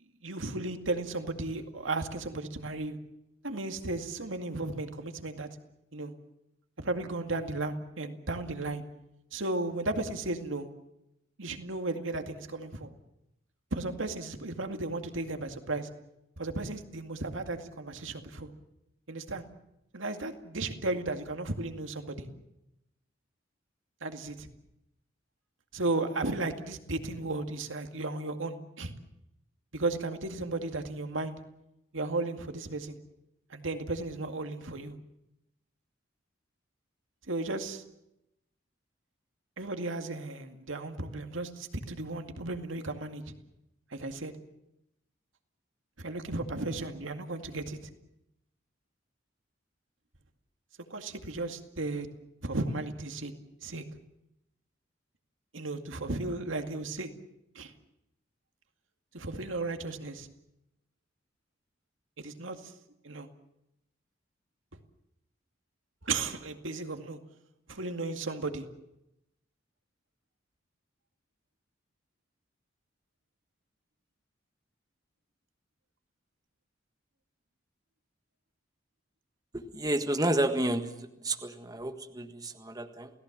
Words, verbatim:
you fully telling somebody or asking somebody to marry you, that means there's so many involvement, commitment that you know they're probably gone down the line and down the line. So when that person says no, you should know where, where that thing is coming from. For some persons, it's probably they want to take them by surprise. For some persons, they must have had that conversation before. You understand? So that is that. They should tell you that you cannot fully know somebody. That is it. So I feel like this dating world is like you're on your own because you can be dating somebody that in your mind you are holding for this person, and then the person is not holding for you. So you just everybody has uh, their own problem. Just stick to the one, the problem you know you can manage. Like I said, if you're looking for perfection, you are not going to get it. So courtship is just uh, for formality's sake, sake, you know, to fulfill, like they will say, to fulfill all righteousness. It is not, you know, a basic of no fully knowing somebody. Yeah, it was nice having you on this discussion. I hope to do this some other time.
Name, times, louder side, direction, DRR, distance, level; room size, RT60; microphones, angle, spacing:
voice 1, 0.2-3.0 3.4-5.5 5.9-6.1 6.8-8.8 9.3-10.7 11.4-12.9 13.7-15.9 16.4-18.5 19.1-19.4 19.9-22.3 24.0-24.5 25.7-28.9 29.7-31.4 31.9-33.0 33.5-35.0 37.3-37.8 39.6-43.2 43.9-44.3 46.0-47.8 50.9-52.1 52.4-53.3 53.6-53.8 55.5-57.1 57.6-57.7 59.1-60.3 62.2-62.7 63.0-63.3 66.0-67.2 67.7-68.7, right 2 dB, 85° right, 6 dB, 2.3 m, -34 dB
voice 2, 79.5-83.1, right 1 dB, 20° right, 5 dB, 1.6 m, -31 dB
28.5 x 17.5 x 7.4 m, 0.85 s
head